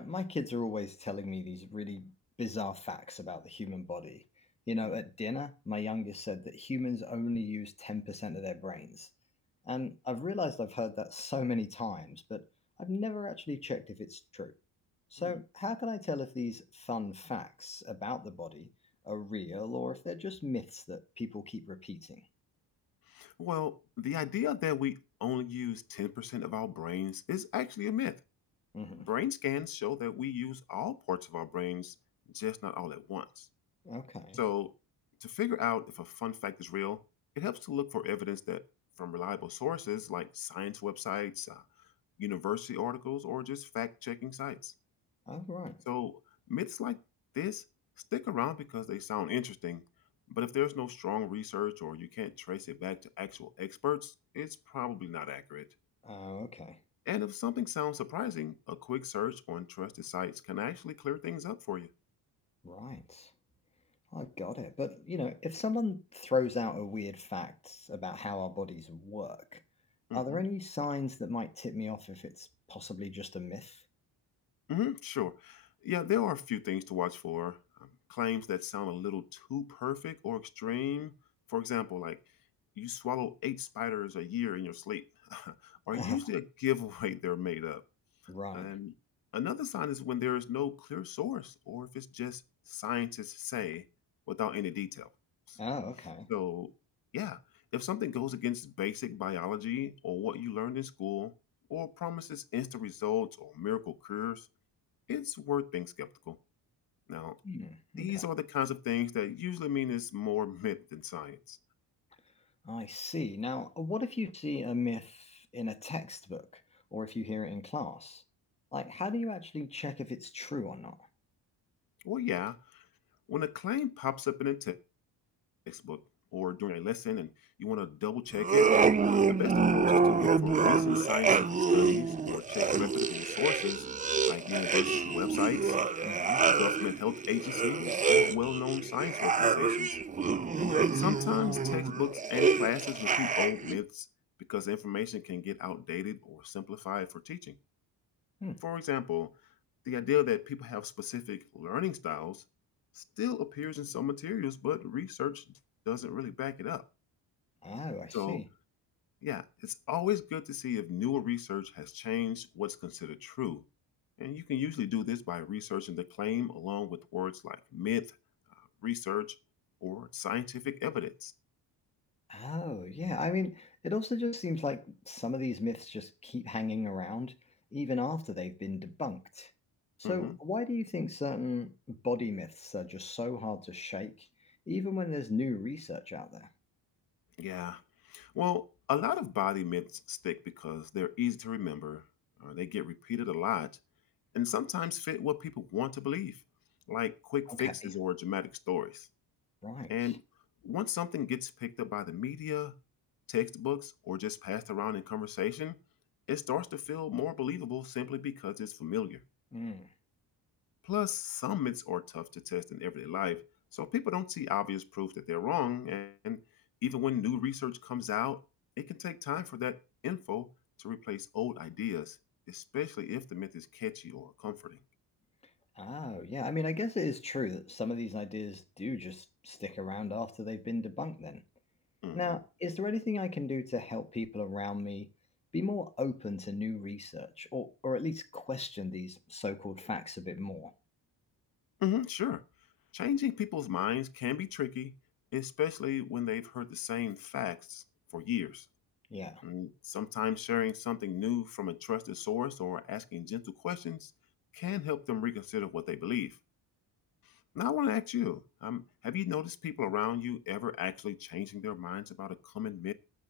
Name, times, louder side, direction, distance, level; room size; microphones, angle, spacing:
voice 1, 0.0-2.1 2.4-4.2 4.7-9.1 9.6-12.4 12.8-14.5 15.1-18.7 19.0-22.2 28.7-29.1 33.8-34.4 45.3-45.8 56.0-56.8 62.6-63.3 64.1-69.6 70.1-73.8 85.9-86.2 88.3-88.8 95.6-96.3 107.4-108.2 112.6-116.6 116.9-118.2 118.7-121.0 136.0-136.4 140.5-141.0 148.4-148.6 157.6-158.4 172.3-177.3 177.7-179.5 180.0-184.3 184.7-186.5 197.5-197.9 199.6-200.1 209.5-209.9 225.8-231.4 232.1-235.1 235.5-240.7 249.1-249.4, left 3 dB, 15° left, 1.1 m, -37 dB
voice 2, 23.1-28.2 29.0-31.9 32.3-33.5 34.3-34.7 35.2-37.0 37.4-38.6 39.0-41.6 42.2-44.7 45.9-46.2 46.5-47.0 47.3-47.6 48.1-49.8 50.3-55.6 57.1-61.9 70.1-70.4 74.7-81.1 81.5-82.2 82.8-85.0 85.3-87.8 88.5-88.9 89.3-92.4 92.7-93.8 94.3-95.1 95.5-95.6 96.3-96.7 97.1-97.4 97.7-101.3 101.7-104.5 105.1-106.4 107.1-107.4 108.0-111.6 122.0-122.8 123.3-124.8 125.7-126.0 126.3-127.3 127.6-128.7 129.3-131.5 131.7-133.9 134.3-135.8 136.5-140.0 140.9-144.1 144.5-147.5 148.6-149.3 149.9-152.4 152.9-155.4 155.9-156.8 158.1-158.4 159.2-163.6 164.2-168.1 168.6-169.3 169.8-171.3 180.0-180.4 187.4-187.8 188.1-192.0 192.4-193.7 194.3-196.4 196.9-199.1 199.9-200.2 200.6-202.7 203.3-205.7 206.3-209.2 210.8-213.4 213.7-216.4 216.8-218.4 218.8-219.8 220.0-220.5 220.8-222.2 222.5-224.8 232.0-232.4 241.8-242.4 242.9-244.9 245.3-247.8 248.1-248.6 249.4-254.1 254.5-256.4 257.5-262.9, left 11 dB, 55° left, 1.1 m, -34 dB
sound 1, 128.4-143.8, right 5 dB, 20° right, 0.5 m, -27 dB
13.0 x 7.4 x 6.5 m
cardioid pair, 150°, 42 cm